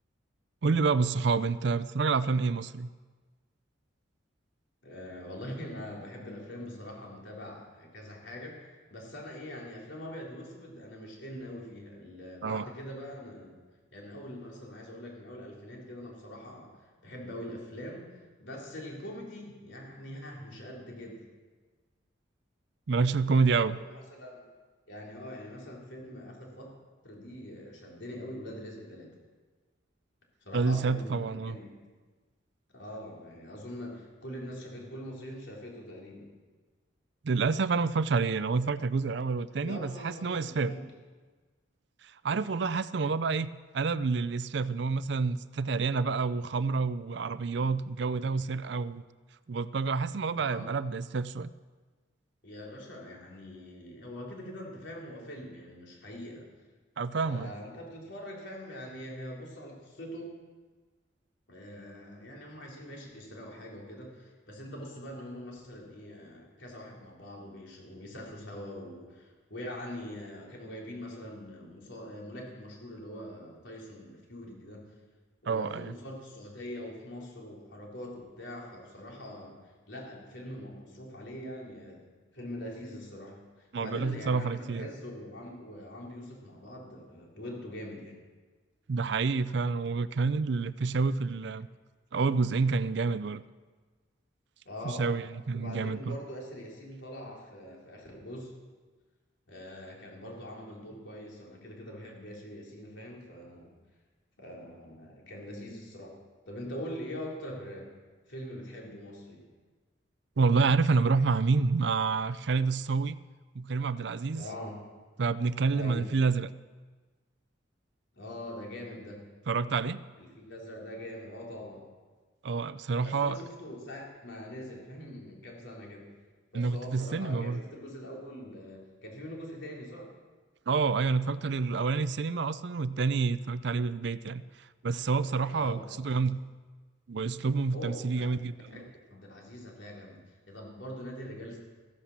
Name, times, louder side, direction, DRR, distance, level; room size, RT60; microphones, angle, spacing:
voice 1, 0.6-2.9 12.4-12.7 22.9-23.8 30.5-31.6 37.2-40.7 42.0-49.0 49.5-51.5 57.0-57.5 75.5-75.9 83.7-84.9 88.9-91.7 92.1-93.4 94.8-96.2 110.4-113.2 113.5-114.4 115.2-116.5 119.5-120.0 122.4-123.4 126.5-127.6 130.7-136.4 137.1-138.8, right 4 dB, 60° right, 16 dB, 0.5 m, -28 dB
voice 2, 4.8-13.6 13.9-16.7 17.0-18.1 18.4-21.2 23.5-24.5 24.9-26.7 27.0-29.2 30.4-31.7 32.7-36.3 39.5-40.8 50.4-50.7 52.4-56.5 57.2-60.3 61.5-74.9 75.4-82.1 82.3-88.2 94.7-95.1 95.5-98.5 99.5-103.7 104.4-106.1 106.5-107.9 108.3-109.5 114.3-114.8 115.7-116.1 118.1-119.2 120.2-121.9 123.0-126.0 126.5-130.1 135.5-135.8 137.7-138.3 138.7-138.8 139.1-141.6, equal, 65° left, -2 dB, 4.0 m, -43 dB
15.0 x 11.0 x 7.3 m, 1.4 s
head